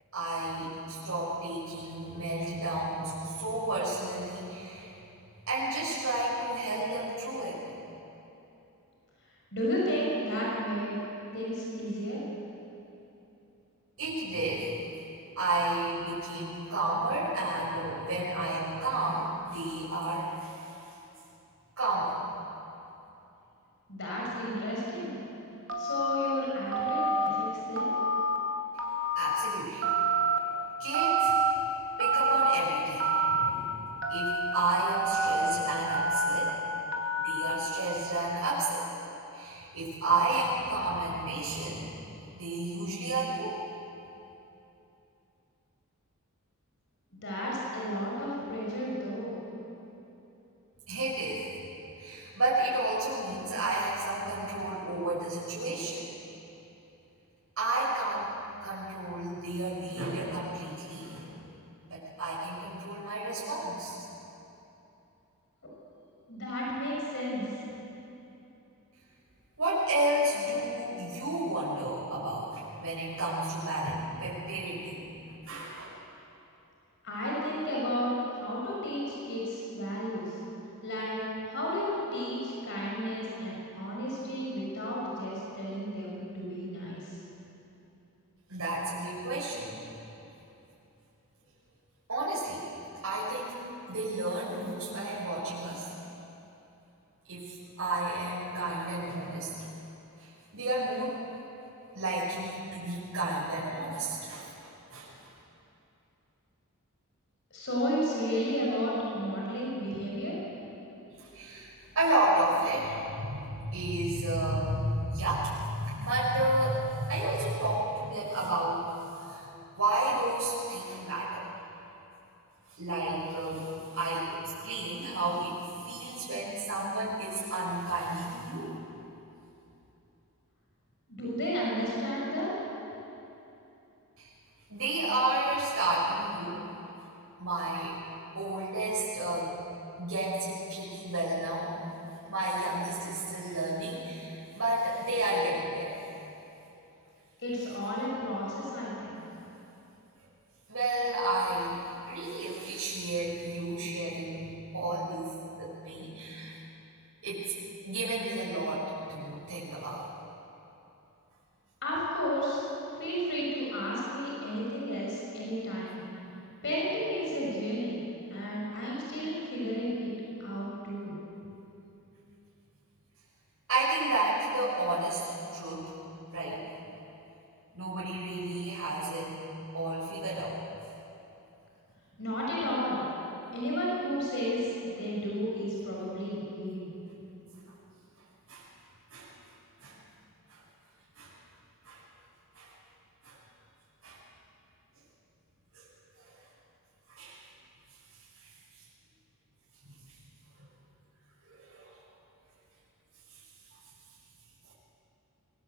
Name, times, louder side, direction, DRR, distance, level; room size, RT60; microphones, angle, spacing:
voice 1, 0.1-4.9 5.5-7.7 14.0-14.7 15.4-20.7 21.8-22.2 29.1-29.9 30.8-31.4 32.0-33.7 34.1-36.5 37.2-38.8 39.3-41.9 42.3-43.6 50.9-51.4 52.0-56.1 57.6-58.3 58.6-61.3 61.9-63.9 69.6-75.1 75.5-75.9 88.5-89.9 92.1-92.7 93.0-95.9 97.3-99.5 100.2-101.2 101.9-105.3 111.2-118.8 119.2-119.5 119.7-121.4 122.7-128.8 134.2-134.3 134.7-136.6 137.0-137.1 137.4-138.0 138.3-139.5 140.0-141.8 142.3-145.9 150.7-151.8 152.1-156.6 157.2-157.5 157.8-160.1 166.2-166.4 173.7-175.2 175.5-175.9 176.3-176.7 177.7-179.4 179.7-180.6 187.7-187.8 188.5-188.7 189.1-189.3 189.8-190.0 190.5-190.6 191.2-191.3 191.8-192.0 192.5-192.7 193.2-193.4 194.0-194.2 195.7-195.9 196.2-196.4 197.1-197.4 198.4-198.5 200.6-200.7 201.5-202.0 203.3-203.4 204.6-204.7, right 2 dB, 80° right, -8 dB, 6.5 m, -32 dB
voice 2, 9.5-11.0 11.3-12.2 23.9-25.2 25.8-27.9 47.1-49.4 66.3-67.6 77.0-80.4 80.8-81.2 81.5-87.2 107.5-110.4 131.1-132.6 147.4-149.2 161.8-162.6 163.0-166.0 166.6-168.0 168.3-170.1 170.4-171.2 182.2-183.0 183.5-186.9, equal, 60° left, -3 dB, 6.1 m, -33 dB
Telephone, 25.7-26.2 26.7-27.3 27.8-28.4 28.8-29.4 29.8-30.4 30.9-31.5 32.0-32.5 33.0-33.5 34.0-34.5 34.9-35.5 35.9-36.5 36.9-37.5, right 3 dB, 60° right, 2.7 m, -27 dB
25.5 x 22.5 x 8.1 m, 2.9 s
head